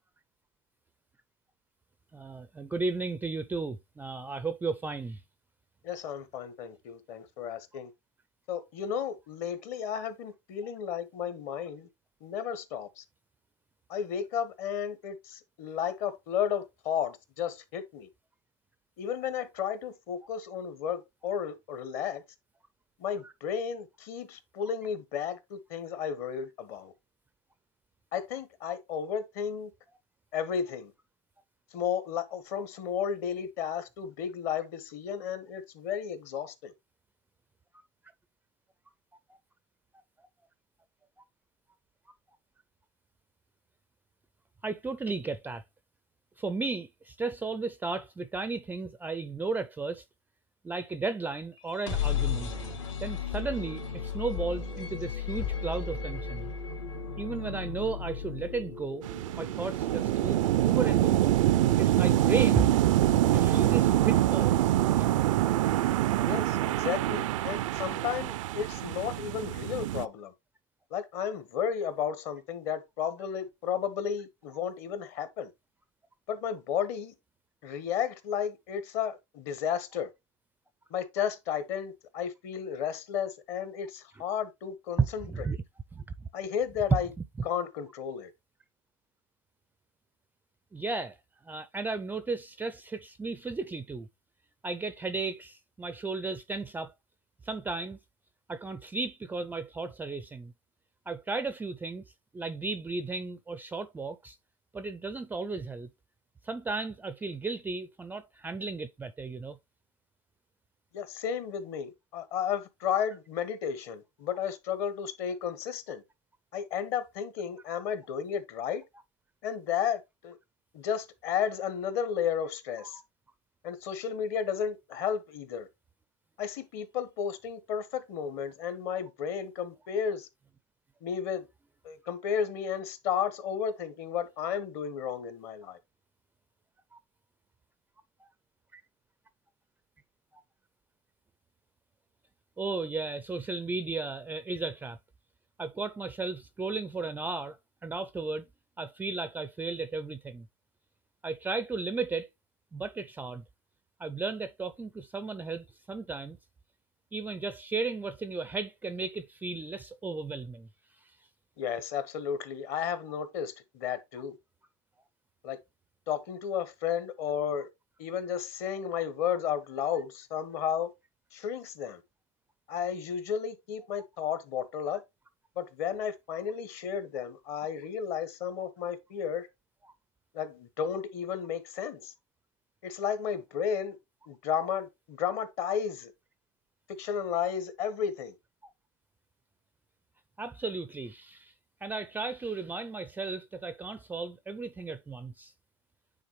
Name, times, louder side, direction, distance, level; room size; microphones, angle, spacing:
voice 1, 2.1-5.2 23.2-23.3 40.2-40.3 44.6-45.6 46.4-50.0 50.6-52.5 53.0-56.5 57.2-59.0 59.4-61.3 61.8-62.7 63.2-65.1 85.0-85.6 85.9-86.3 90.7-91.2 91.4-94.1 94.6-96.9 97.4-98.0 98.5-100.5 101.1-102.0 102.3-104.4 104.7-105.9 106.4-109.6 122.8-123.0 136.9-137.0 138.2-138.3 138.7-138.8 142.6-145.0 145.6-147.6 147.8-148.5 148.8-150.5 151.2-152.3 152.7-153.4 154.0-156.4 157.1-160.7 188.6-188.7 190.4-191.5 191.8-195.5, right 3 dB, 10° right, 0.4 m, -34 dB
voice 2, 5.8-7.9 8.5-11.9 12.2-13.0 13.9-18.1 19.0-22.2 23.0-26.9 28.1-29.7 30.3-30.9 31.7-36.7 66.2-70.3 70.9-75.5 76.3-77.1 77.6-80.1 80.9-85.3 86.3-87.1 87.4-88.3 110.9-116.0 116.5-118.8 119.4-120.4 120.7-123.0 123.6-125.7 126.4-130.3 131.0-131.5 131.8-135.8 161.6-164.4 165.4-165.6 166.1-167.7 168.0-170.9 171.3-172.0 172.7-175.0 175.6-179.5 180.3-182.1 182.8-184.0 184.3-186.1 187.0-188.3, left 8 dB, 50° left, 1.3 m, -33 dB
sound 1, 51.6-65.4, left 7 dB, 80° left, 2.7 m, -37 dB
sound 2, 59.0-70.0, right 14 dB, 75° right, 0.4 m, -25 dB
9.2 x 3.7 x 3.2 m
hypercardioid pair, 110°, 17 cm